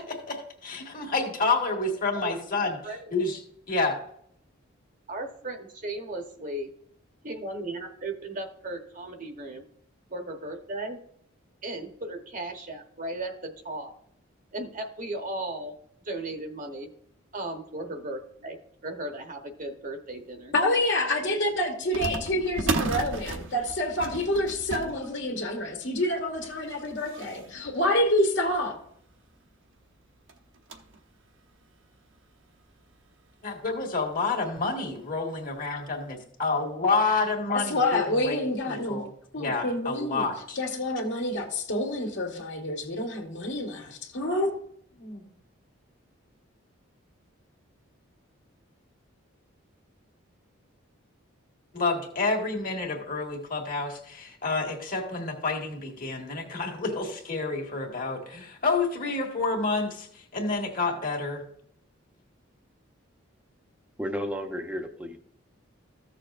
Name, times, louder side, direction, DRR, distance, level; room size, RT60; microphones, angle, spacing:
voice 1, 0.0-2.8 3.1-3.4 3.7-4.0 33.4-38.4 38.7-39.1 39.3-40.6 51.7-60.1 60.3-61.4, left 3 dB, 40° left, 0 dB, 1.8 m, -29 dB
voice 2, 2.2-3.1 5.1-6.7 7.2-9.6 10.1-11.0 11.6-13.9 14.5-15.7 16.0-16.9 17.3-18.6 18.8-20.5, right 2 dB, 40° right, 4 dB, 1.0 m, -36 dB
voice 3, 20.5-28.8 37.7-39.0 39.3-40.3 40.5-44.6 45.0-45.3, left 1 dB, 60° left, 3 dB, 1.7 m, -28 dB
sound 1, 20.5-20.6 21.9-28.9 29.4-29.5 29.8-29.9 30.3-31.0 31.5-31.6 32.5-32.6 32.9-33.1 34.4-34.7 35.1-35.2 35.8-36.0, right 3 dB, 65° right, 0.9 m, -35 dB
voice 4, 64.0-65.2, equal, 5° right, 4 dB, 0.7 m, -32 dB
15.0 x 6.8 x 2.5 m, 0.67 s
head